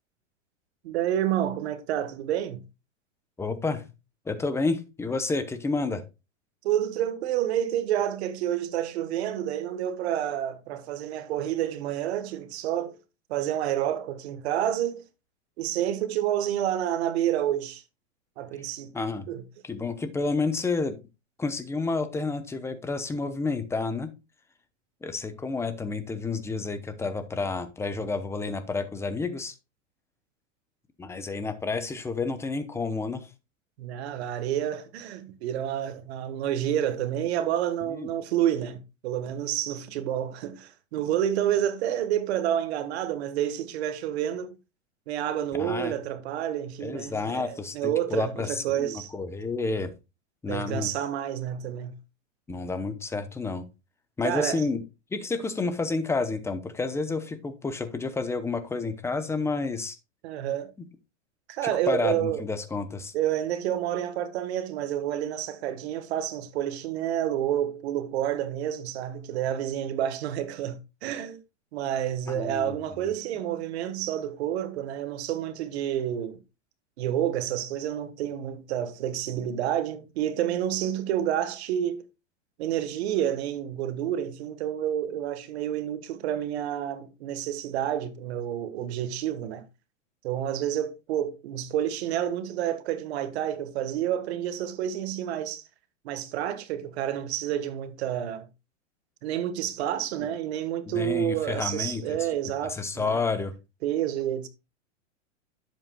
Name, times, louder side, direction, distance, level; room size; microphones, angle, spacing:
voice 1, 0.8-2.6 6.6-13.0 13.3-15.0 15.6-17.8 18.4-18.9 19.3-19.4 33.8-44.6 45.1-49.1 50.5-52.0 54.2-54.6 60.2-60.7 61.5-62.4 63.1-71.4 71.7-76.4 77.0-82.0 82.6-89.7 90.2-95.6 96.0-98.5 99.2-103.2 103.8-104.5, right 11 dB, 55° right, 1.3 m, -29 dB
voice 2, 3.4-3.8 4.3-6.0 18.9-19.3 19.6-21.0 21.4-24.1 25.0-29.5 31.0-33.3 37.9-38.1 45.6-45.9 46.8-49.9 50.4-50.9 52.5-53.7 54.2-54.8 55.1-60.0 61.6-63.1 72.3-72.7 100.9-102.3 102.6-103.5, left 3 dB, 5° left, 0.8 m, -30 dB
10.5 x 7.5 x 2.2 m
hypercardioid pair, 135°, 37 cm